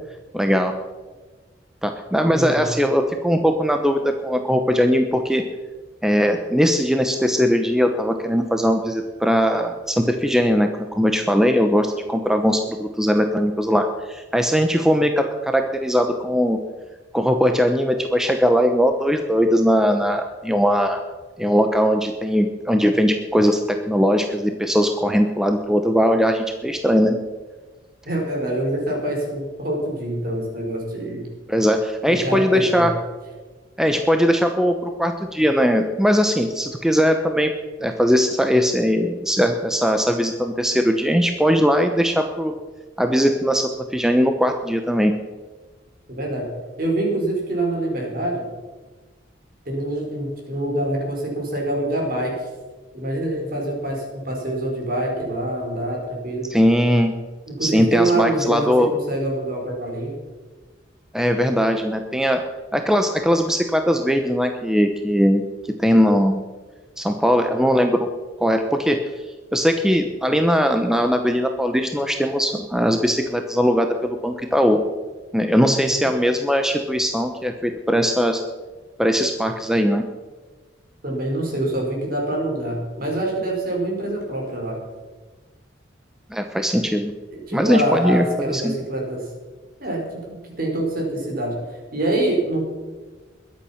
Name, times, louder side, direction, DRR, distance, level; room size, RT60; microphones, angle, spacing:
voice 1, 0.3-0.7 1.8-5.4 6.0-16.6 17.1-21.0 21.4-27.2 31.5-32.9 33.8-37.5 37.8-42.5 43.0-45.1 56.5-57.1 57.6-58.9 61.1-62.4 62.7-65.4 65.8-66.4 67.0-68.0 68.4-69.0 69.5-74.8 75.3-78.4 79.0-80.0 86.3-87.1 87.5-88.7, equal, 5° right, 5 dB, 0.8 m, -20 dB
voice 2, 2.3-2.7 28.0-31.3 32.1-32.9 46.1-48.4 49.6-52.5 52.9-56.5 57.5-60.2 75.6-76.1 81.0-84.8 87.3-89.3 89.8-91.6 91.9-92.7, right 1 dB, 50° right, 0 dB, 4.6 m, -25 dB
22.0 x 8.5 x 5.8 m, 1.3 s
head